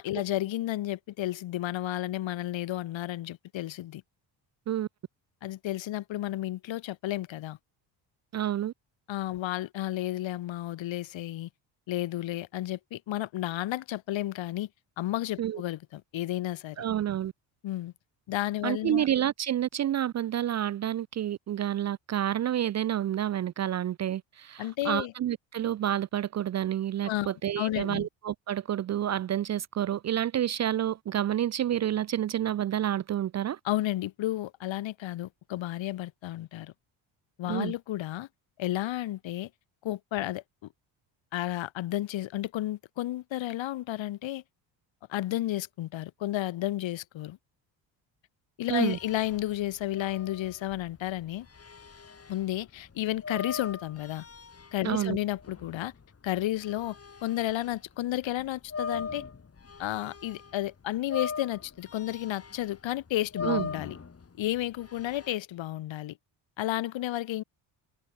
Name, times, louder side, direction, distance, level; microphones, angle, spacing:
voice 1, 0.0-4.0 5.4-7.6 9.1-11.5 11.9-14.7 15.0-16.8 17.6-17.9 18.3-19.1 24.6-25.1 27.0-28.1 33.6-36.7 37.4-38.3 38.6-39.5 39.8-40.4 41.3-44.4 45.1-47.4 48.6-51.5 52.3-54.3 54.7-55.9 56.2-57.0 57.2-59.2 59.8-64.0 64.4-66.2 66.6-67.4, left 14 dB, 70° left, 3.8 m, -32 dB
voice 2, 8.3-8.7 15.4-15.6 16.8-17.3 18.6-33.6 37.5-37.7 48.7-49.0 54.8-55.2 63.4-63.7, right 11 dB, 35° right, 0.5 m, -29 dB
sound 1, 48.7-57.8 58.2-60.7 60.9-65.4, left 5 dB, 30° left, 7.7 m, -41 dB
cardioid pair, 90°, 47 cm